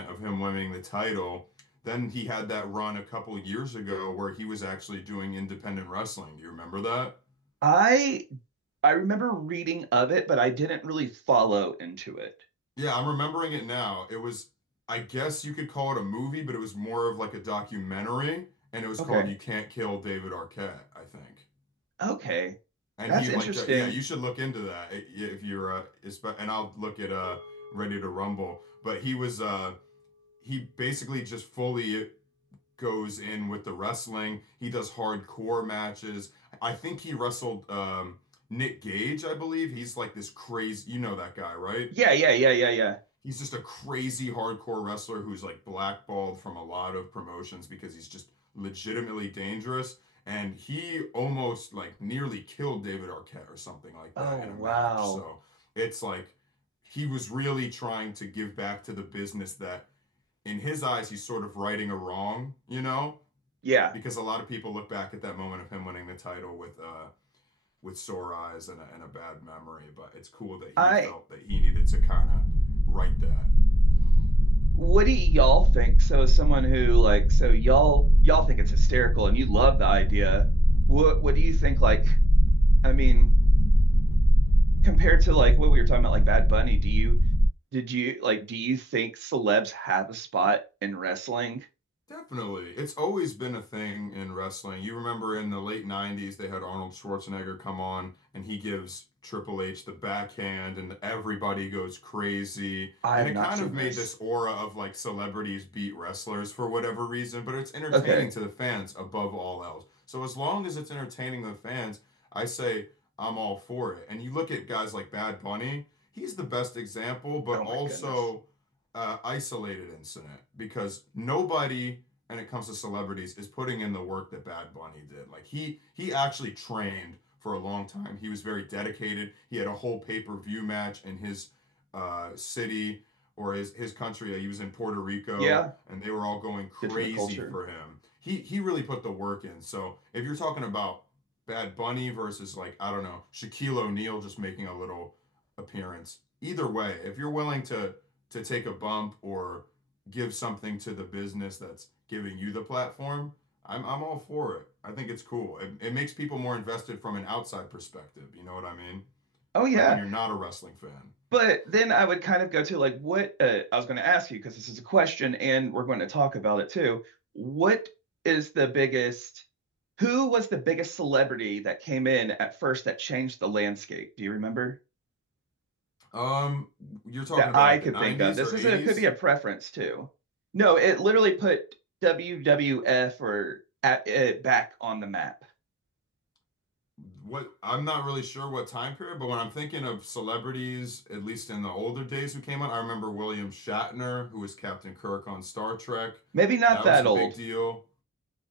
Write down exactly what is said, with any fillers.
of him winning the title. Then he had that run a couple of years ago where he was actually doing independent wrestling. Do you remember that? I I remember reading of it, but I didn't really follow into it. Yeah, I'm remembering it now. It was, I guess you could call it a movie, but it was more of like a documentary, and it was okay. called You Can't Kill David Arquette, I think. Okay. And That's he, interesting. Like, yeah, you should look into that if you're, uh, and I'll look at uh, Ready to Rumble. But he was, uh, he basically just fully goes in with the wrestling. He does hardcore matches. I think he wrestled um, Nick Gage, I believe. He's like this crazy, you know that guy, right? Yeah, yeah, yeah, yeah, yeah. He's just a crazy hardcore wrestler who's like blackballed from a lot of promotions because he's just legitimately dangerous. And he almost like nearly killed David Arquette or something like that. Oh, in a wow. match. So it's like he was really trying to give back to the business that in his eyes, he's sort of righting a wrong, you know? Yeah. Because a lot of people look back at that moment of him winning the title with uh, with sore eyes and a, and a bad memory. But it's cool that he I, felt that he needed to kind of right that. What do y'all think? So someone who like, so y'all y'all think it's hysterical and you love the idea. What what do you think? Like, I mean, compared to like what we were talking about, like Bad Bunny, do you did you like do you think celebs have a spot in wrestling? Definitely, it's always been a thing in wrestling. You remember in the late nineties, they had Arnold Schwarzenegger come on, and he gives Triple H the backhand, and everybody goes crazy. I and it kind of made this aura of like celebrities beat wrestlers for whatever reason, but it's entertaining okay. to the fans above all else. So as long as it's entertaining the fans, I say I'm all for it. And you look at guys like Bad Bunny, he's the best example, but oh also uh, isolated incident, because nobody, when it comes to celebrities, is putting in the work that Bad Bunny did. Like he he actually trained for a long time. He was very dedicated. He had a whole pay-per-view match in his uh, city or his, his country. He was in Puerto Rico, yeah. and they were all going crazy for him. He he really put the work in. So if you're talking about Bad Bunny versus, like, I don't know, Shaquille O'Neal just making a little appearance, either way, if you're willing to to take a bump or give something to the business that's giving you the platform, I'm I'm all for it. I think it's cool. It, it makes people more invested from an outside perspective. You know what I mean? Oh, yeah. Like when you're not a wrestling fan. But then I would kind of go to, like, what uh, I was going to ask you, because this is a question, and we're going to talk about it too. What is the biggest, who was the biggest celebrity that came in at first that changed the landscape? Do you remember? Um, you're talking that about I could think of. This is a, could be a preference too. No, it literally put W W F or at it back on the map. What I'm not really sure what time period, but when I'm thinking of celebrities, at least in the older days who came on, I remember William Shatner, who was Captain Kirk on Star Trek. Maybe not that, that was a old. Big deal.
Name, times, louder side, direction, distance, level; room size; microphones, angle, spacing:
voice 1, 0.0-1.4 1.8-7.2 12.8-14.4 14.9-18.5 18.7-21.3 23.0-27.4 27.7-28.6 28.8-29.8 30.4-32.1 32.8-36.3 36.6-38.2 38.5-41.9 43.2-48.2 48.5-49.9 50.3-55.4 55.8-56.3 56.9-59.8 60.4-63.2 64.0-67.1 67.8-71.2 71.5-72.4 72.9-73.4 92.1-109.8 110.1-112.0 112.3-112.9 113.2-115.8 116.1-118.4 118.9-122.0 122.3-127.2 127.4-131.5 131.9-133.0 133.4-135.6 135.9-138.0 138.2-141.0 141.5-145.1 145.6-146.1 146.4-148.0 148.3-149.6 150.1-151.8 152.1-153.3 153.7-159.0 159.7-161.1 176.1-178.9 187.0-196.2 196.7-197.8, left 2 dB, 20° left, 0.5 m, -34 dB
voice 2, 7.6-8.2 8.8-12.3 19.1-19.3 22.0-22.5 23.1-23.9 42.0-43.0 54.2-55.2 63.6-63.9 70.8-71.1 74.7-80.4 80.9-82.2 82.8-83.3 84.8-87.2 87.7-91.7 103.0-103.9 107.9-108.3 117.5-117.7 135.4-135.7 137.0-137.5 159.5-160.0 161.3-167.0 167.4-167.8 168.2-169.3 170.0-174.7 177.4-180.1 180.5-181.6 182.0-183.6 183.8-185.3 196.3-197.3, right 5 dB, 55° right, 0.4 m, -25 dB
sound 1, 27.2-31.7, left 3 dB, 45° left, 1.2 m, -50 dB
sound 2, 71.5-87.5, equal, 80° left, 0.6 m, -19 dB
2.4 x 2.3 x 2.4 m
head